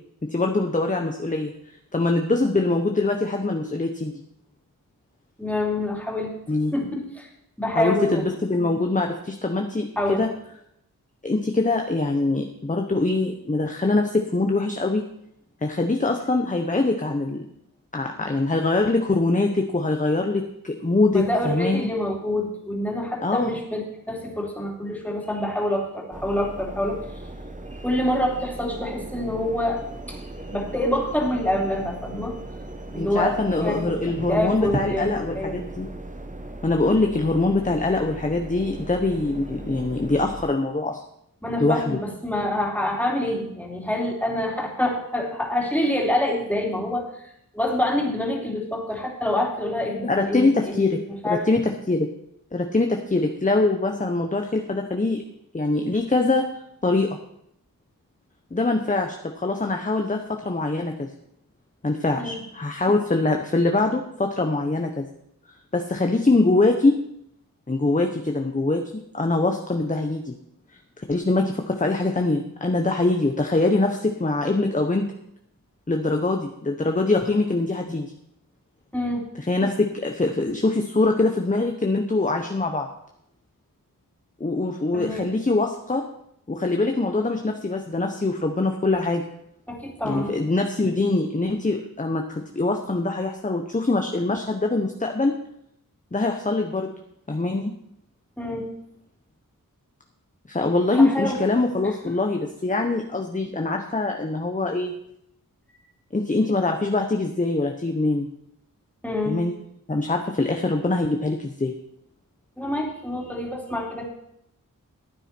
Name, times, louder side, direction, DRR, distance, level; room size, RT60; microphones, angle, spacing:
voice 1, 0.2-1.5 1.9-4.1 6.5-6.7 7.7-10.3 11.2-15.0 15.6-17.4 17.9-21.9 23.2-23.5 33.0-35.9 36.6-41.0 41.6-42.0 50.0-52.1 52.5-55.2 55.5-56.4 56.8-57.1 58.5-61.1 61.8-65.1 65.7-67.0 67.7-70.3 71.0-75.1 75.9-78.1 79.4-82.9 84.4-86.0 86.5-89.2 90.0-95.3 96.1-96.9 97.3-97.7 100.5-104.9 106.1-108.3 109.3-109.5 109.9-111.7, left 2 dB, 20° left, 4 dB, 1.0 m, -23 dB
voice 2, 5.4-6.3 6.7-7.3 7.6-8.3 10.0-10.3 21.1-27.0 27.7-29.8 30.1-30.2 30.5-32.4 32.9-34.0 34.3-35.1 35.3-35.5 41.4-50.8 51.1-51.5 62.2-62.4 78.9-79.3 84.9-85.2 89.7-90.3 98.4-98.7 100.9-101.4 105.7-105.8 109.0-109.4 112.6-114.0, left 1 dB, 5° left, -1 dB, 3.1 m, -26 dB
sound 1, 26.1-40.5, right 1 dB, 20° right, 1.1 m, -37 dB
14.5 x 9.0 x 4.4 m, 0.76 s
wide cardioid pair, 65°, 35 cm